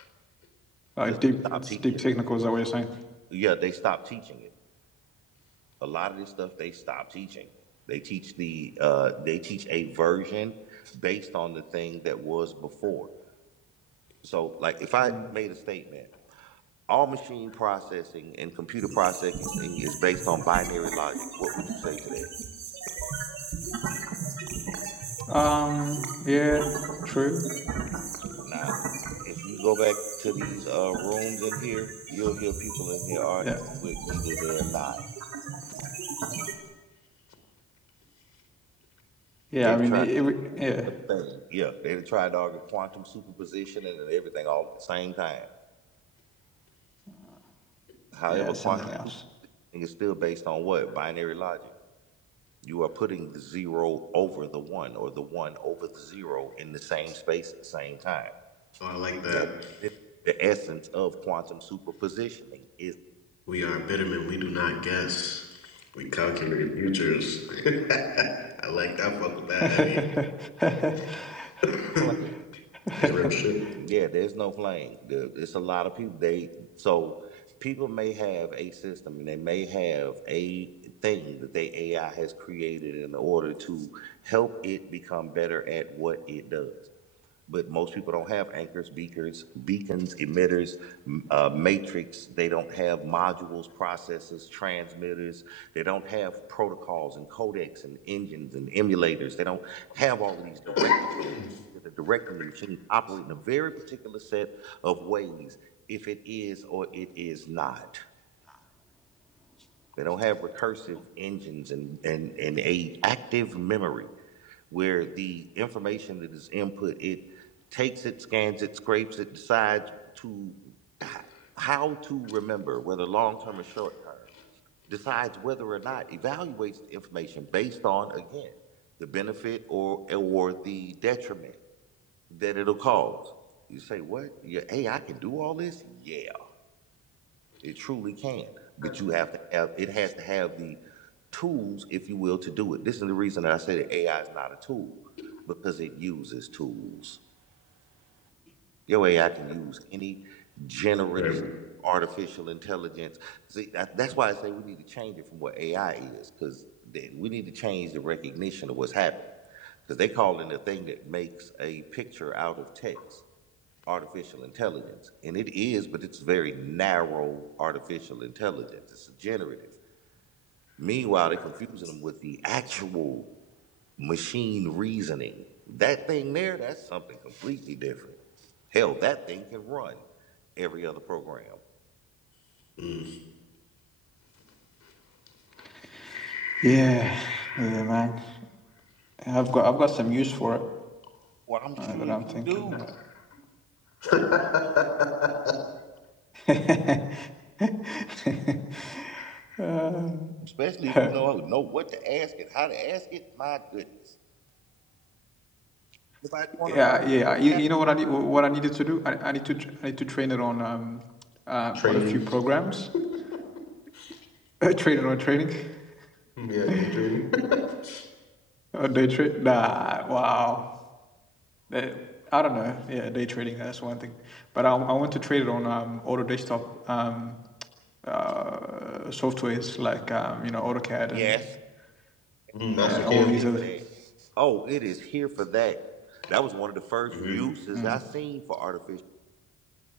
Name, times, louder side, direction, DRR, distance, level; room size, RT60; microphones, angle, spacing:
voice 1, 1.0-2.9 15.1-15.3 25.3-26.7 27.0-27.5 33.4-33.6 39.5-40.9 48.3-49.0 69.6-71.5 72.9-73.3 185.9-188.4 189.2-190.6 191.8-192.9 196.3-197.3 197.6-200.3 200.9-201.1 206.7-211.0 211.5-212.0 212.3-212.9 214.6-215.7 216.7-217.1 218.7-220.6 221.7-222.0 222.3-226.6 226.9-227.4 228.1-231.4 232.8-233.6 237.7-238.0, equal, ahead, 4 dB, 2.5 m, -26 dB
voice 2, 1.5-2.0 3.3-4.5 5.8-7.5 7.9-13.1 14.2-16.5 16.9-22.3 28.4-28.7 29.2-33.4 33.7-35.0 39.6-40.1 41.1-45.5 48.1-48.8 49.7-51.6 52.6-58.3 59.2-59.5 59.8-59.9 60.2-62.9 72.0-72.3 73.8-77.1 77.6-80.7 81.0-86.7 87.5-100.9 101.8-105.5 105.9-108.1 110.0-114.1 114.4-117.5 117.7-119.8 120.2-120.7 121.0-121.3 121.6-124.3 124.9-128.5 129.0-131.5 132.3-133.2 133.7-136.5 137.6-138.5 138.8-141.1 141.3-145.0 145.5-147.2 148.9-151.4 151.8-156.6 156.9-159.1 159.5-163.2 163.9-165.0 165.2-169.6 170.8-173.2 174.0-178.1 178.7-180.0 180.6-181.6 191.5-192.8 200.4-203.9 206.3-207.1 207.5-207.6 208.0-208.1 231.1-231.4 232.8-233.8 234.4-235.8 236.3-239.0, right 13 dB, 85° right, 15 dB, 1.0 m, -30 dB
sound 1, 18.8-36.5, right 7 dB, 65° right, 3.0 m, -35 dB
voice 3, 58.8-59.5 63.5-68.3 68.6-70.0 71.6-72.1 73.0-73.6 100.7-101.6 138.8-138.9 151.2-151.4 182.8-183.2 185.6-185.7 186.1-187.9 194.0-195.6 199.2-199.6 211.7-212.2 213.3-213.4 213.9-214.2 216.4-218.1 232.5-233.3 236.2-236.3 237.1-237.4, left 5 dB, 60° left, 9 dB, 4.6 m, -27 dB
27.0 x 17.5 x 6.6 m, 1.2 s
cardioid pair, 90°, 30 cm